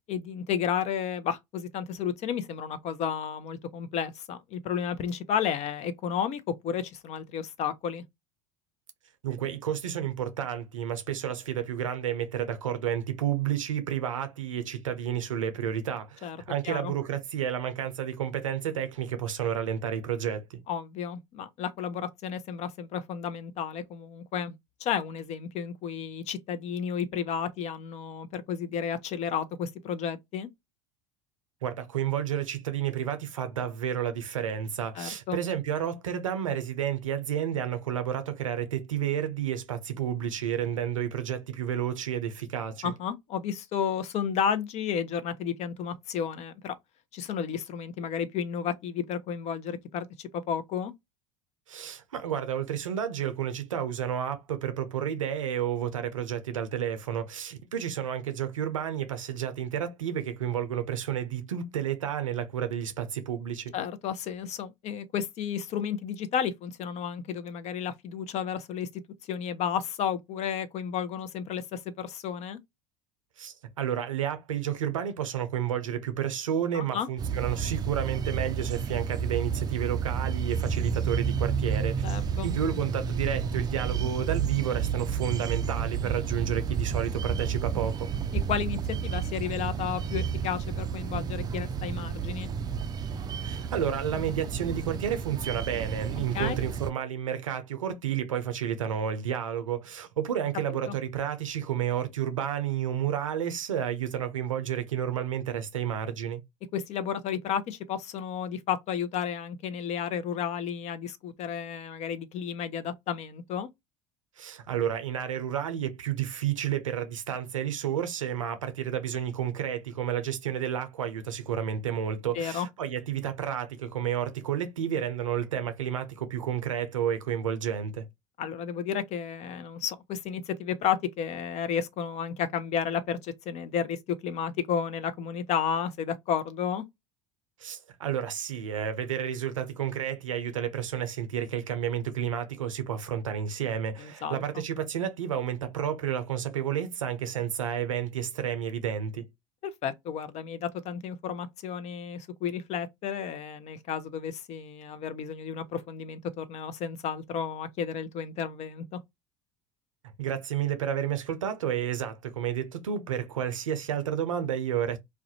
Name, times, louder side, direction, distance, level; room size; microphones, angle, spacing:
voice 1, 0.1-8.0 16.2-16.4 16.6-16.9 20.7-24.6 24.8-30.5 35.0-35.4 42.8-46.7 47.1-50.9 63.7-68.9 69.3-72.6 76.7-77.1 82.0-82.5 88.5-92.5 96.3-96.7 100.9-101.0 106.7-113.7 122.3-122.7 128.4-136.8 144.0-144.4 149.6-159.0, left 8 dB, 45° left, 0.5 m, -32 dB
voice 2, 9.2-20.6 31.6-42.9 51.7-63.7 73.4-82.0 82.4-88.1 93.4-106.4 114.4-128.1 137.6-149.3 160.2-165.0, right 9 dB, 85° right, 0.5 m, -31 dB
sound 1, 77.2-96.9, right 7 dB, 25° right, 0.4 m, -31 dB
2.3 x 2.1 x 2.7 m
hypercardioid pair, 75°, 16 cm